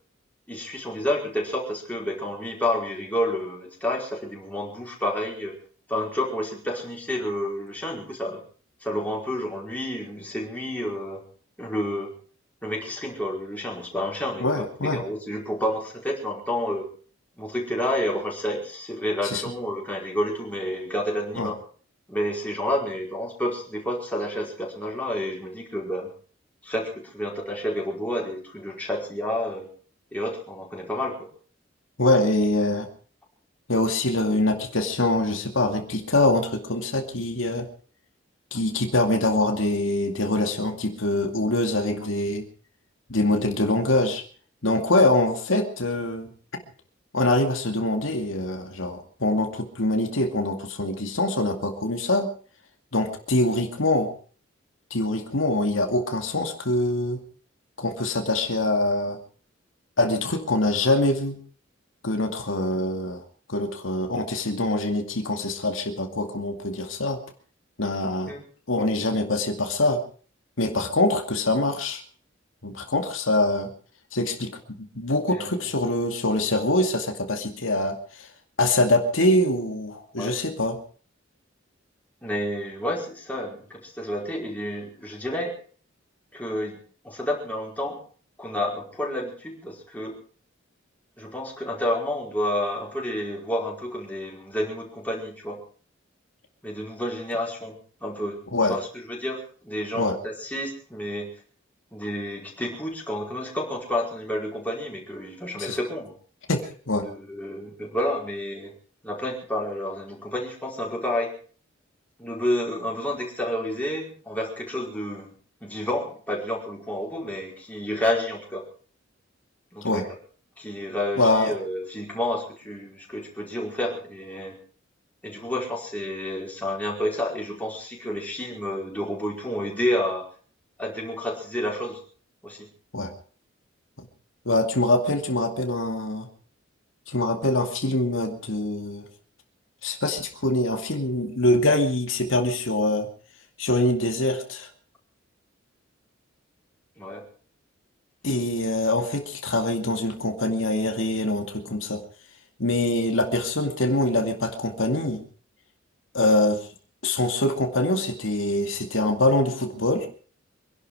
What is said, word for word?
il suit son visage de telle sorte à ce que ben, quand lui il parle ou il rigole, euh, et cetera, ça fait des mouvements de bouche pareil. Enfin, tu vois, pour essayer de personnifier le, le chien, du coup, ça, ça le rend un peu genre lui, c'est lui, euh, le, le mec qui stream, tu vois, le, le chien. Bon, c'est pas un chien, mais, ouais, mais ouais. En gros, c'est juste pour pas montrer sa tête, mais en même temps, euh, montrer que t'es là et avoir ses vraies réactions euh, quand il rigole et tout, mais garder l'anonymat. Ouais. Mais ces gens-là, mais vraiment, peuvent des fois s'attacher à ces personnages-là, et je me dis que, bah, ça, tu peux très bien t'attacher à des robots, à des trucs de chat I A euh, et autres, on en connaît pas mal, quoi. Ouais, et euh, il y a aussi le- une application, je sais pas, Replica ou un truc comme ça qui, euh, qui, qui permet d'avoir des, des relations un petit peu houleuses avec des, des modèles de langage. Donc ouais, en fait, euh, on arrive à se demander, euh, genre, pendant toute l'humanité, pendant toute son existence, on n'a pas connu ça. Donc théoriquement, théoriquement, il n'y a aucun sens que qu'on peut s'attacher à, à des trucs qu'on n'a jamais vus, que notre, euh, que notre antécédent génétique, ancestral, je sais pas quoi, comment on peut dire ça, n'a, on n'est jamais passé par ça. Mais par contre, que ça marche. Par contre, ça, ça explique beaucoup de trucs sur le, sur le cerveau et ça, sa capacité à, à s'adapter ou je Ouais. sais pas. Mais ouais, c'est ça, capacité à s'adapter. Et je dirais que on s'adapte, mais en même temps qu'on a un poil l'habitude parce que je pense qu'intérieurement, on doit un peu les voir un peu comme des, des animaux de compagnie, tu vois. Mais de nouvelle génération, un peu. Tu vois Ouais, ce que je veux dire? Des gens qui ouais, t'assistent, mais des, qui t'écoutent. Quand, comme c'est comme quand tu parles à ton animal de compagnie, mais qu'il va jamais c'est te ça. répondre. Ouais, Euh, euh, voilà, mais il y en a plein qui parlent à leurs animaux de compagnie, je pense que c'est un peu pareil. Le be- un besoin d'extérioriser envers quelque chose de vivant, pas vivant pour le coup un robot, mais qui réagit en tout cas, dans tous les cas. ouais. Qui réagit Bah, euh, physiquement à ce que tu, ce que tu peux dire ou faire. Et, et du coup, ouais, je pense que c'est, c'est un lien un peu avec ça. Et je pense aussi que les films de robots et tout ont aidé à, à démocratiser la chose aussi. ouais. Bah, tu me rappelles, tu me rappelles un, tu me rappelles un film de, je sais pas si tu connais, un film, le gars, il s'est perdu sur, euh, sur une île déserte. Ouais. Et euh, en fait, il travaille dans une compagnie aérienne ou un truc comme ça. Mais la personne, tellement il n'avait pas de compagnie, euh, son seul compagnon, c'était, c'était un ballon de football.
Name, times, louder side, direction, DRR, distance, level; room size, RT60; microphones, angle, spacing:
voice 1, 0.5-5.6 5.9-8.4 8.8-11.2 11.6-12.1 12.6-14.6 14.9-16.9 17.4-21.6 22.1-26.1 26.6-29.7 30.1-31.3 68.3-68.4 75.3-75.5 80.2-80.3 82.2-85.6 86.3-88.0 88.4-90.2 91.2-95.6 96.6-101.3 101.9-106.1 107.0-108.7 109.0-111.3 112.2-115.3 115.6-118.6 119.7-120.1 120.6-124.6 125.2-130.3 130.8-132.0 132.4-132.7 147.0-147.2, left 1 dB, 10° left, -2 dB, 4.9 m, -30 dB
voice 2, 14.4-15.0 19.2-19.4 21.4-21.5 32.0-32.9 33.7-37.7 38.5-42.5 43.1-44.2 44.6-46.6 47.1-52.3 52.9-54.1 54.9-57.2 57.8-59.2 60.0-61.4 62.0-63.2 63.5-67.2 67.8-68.3 68.7-70.0 70.6-72.0 72.6-73.7 74.1-78.3 78.6-80.8 98.5-98.7 100.0-100.2 105.6-105.8 106.5-107.1 119.8-120.0 121.2-121.5 132.9-133.1 134.0-134.1 134.5-136.3 137.1-139.1 139.8-143.1 143.6-144.7 148.2-152.0 152.6-155.2 156.1-156.7 157.0-160.1, left 2 dB, 90° left, 4 dB, 2.4 m, -24 dB
25.0 x 11.5 x 5.0 m, 0.44 s
head